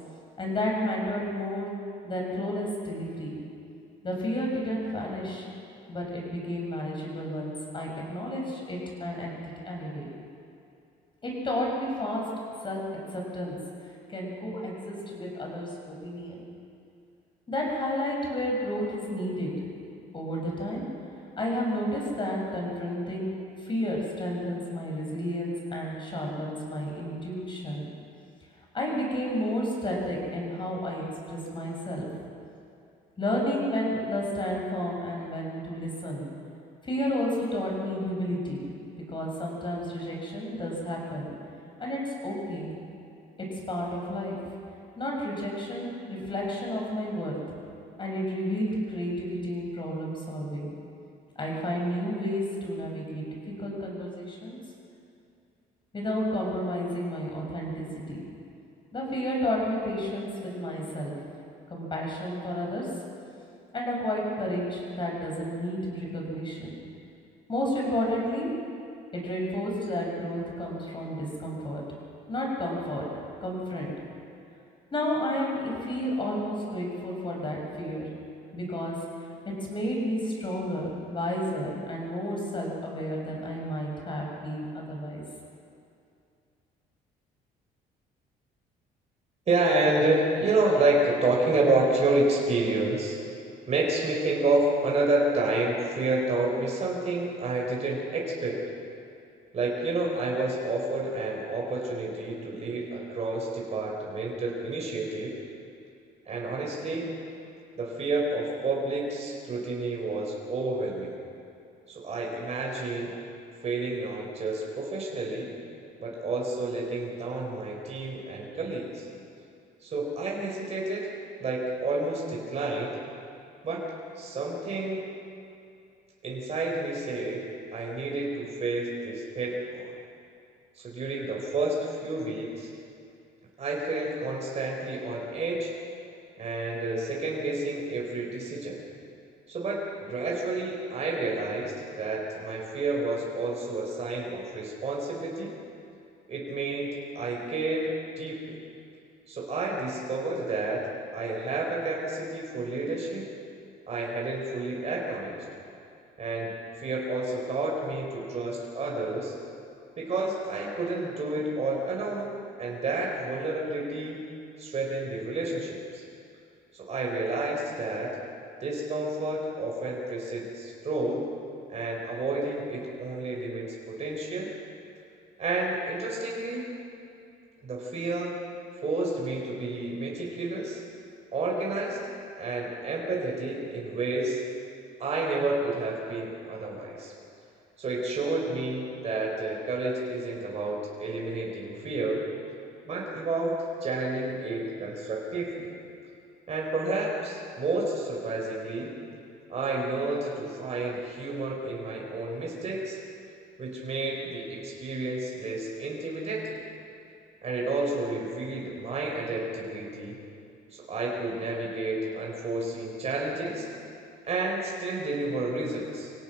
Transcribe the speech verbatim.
and that mattered more than flawless delivery. The fear didn't vanish, but it became manageable once I acknowledged it and acted anyway. It taught me fast self acceptance can coexist with others' opinion. That highlight where growth is needed. Over the time, I have noticed that confronting fear strengthens my resilience and sharpens my intuition. I became more static in how I express myself, learning when to stand firm and when to listen. Fear also taught me humility because sometimes rejection does happen and it's okay. It's part of life, not rejection, reflection of my worth, and it revealed creativity in problem solving. I find new ways to navigate difficult conversations without compromising my authenticity. The fear taught me patience with myself, compassion for others, and a quiet courage that doesn't need recognition. Most importantly, it reinforced that growth comes from discomfort, not comfort, confront. Now I am feel almost grateful for that fear because it's made me stronger, wiser, and more self-aware than I might have been otherwise. Yeah, and you know, like talking about your experience makes me think of another time fear taught me something I didn't expect. Like, you know, I was offered an opportunity to lead a cross departmental initiative, and honestly, the fear of public scrutiny was overwhelming. So I imagined failing not just professionally, but also letting down my team and colleagues. So I hesitated, like almost declined, but something inside me said I needed to face this head on. So during the first few weeks, I felt constantly on edge and uh, second guessing every decision. So, but gradually I realized that my fear was also a sign of responsibility. It meant I cared deeply. So I discovered that I have a capacity for leadership I hadn't fully acknowledged. And fear also taught me to trust others because I couldn't do it all alone, and that vulnerability strengthened the relationships. So I realized that discomfort often precedes growth, and avoiding it only limits potential. And interestingly, the fear forced me to be meticulous, organized, and empathetic in ways I never would have been otherwise. So it showed me that uh, courage isn't about eliminating fear, but about channeling it constructively. And perhaps most surprisingly, I learned to find humor in my own mistakes, which made the experience less intimidating. And it also revealed my adaptability so I could navigate unforeseen challenges and still deliver results.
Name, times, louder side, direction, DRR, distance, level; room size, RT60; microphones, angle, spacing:
voice 1, 0.4-1.7 2.0-3.4 4.0-5.5 5.9-10.1 11.2-12.3 12.6-13.6 14.1-16.5 17.5-19.7 20.1-20.8 21.4-27.9 28.7-32.1 33.2-36.3 36.8-38.7 39.1-41.3 41.8-42.7 43.4-44.4 45.0-47.4 48.0-50.8 51.4-54.6 55.9-58.2 58.9-61.2 61.7-63.0 63.7-66.7 67.5-68.5 69.1-71.8 72.3-73.1 73.4-73.9 74.9-78.1 78.5-79.1 79.5-85.2, equal, 30° left, -1 dB, 7.0 m, -31 dB
voice 2, 89.5-93.2 93.7-98.6 99.5-105.3 106.3-107.1 107.8-111.2 111.9-113.2 113.6-115.5 116.0-119.1 119.8-121.1 121.4-122.9 123.6-123.8 124.2-125.0 126.2-127.4 127.7-129.9 130.7-132.7 133.6-135.7 136.4-138.8 139.5-145.5 146.3-147.9 148.2-148.6 149.3-150.8 151.1-153.3 153.9-155.4 156.2-159.3 160.0-164.2 164.6-166.0 166.9-168.2 168.6-171.2 171.7-174.5 175.4-176.7 177.6-178.3 178.8-180.8 181.3-182.0 182.4-184.4 185.0-187.1 187.8-192.2 192.8-193.5 193.8-195.7 196.5-198.9 199.5-203.0 203.6-206.6 207.4-210.2 210.7-213.7 214.3-216.1, right 2 dB, 40° right, -2 dB, 4.7 m, -30 dB
27.0 x 17.5 x 6.1 m, 2.5 s
cardioid pair, 110°, 17 cm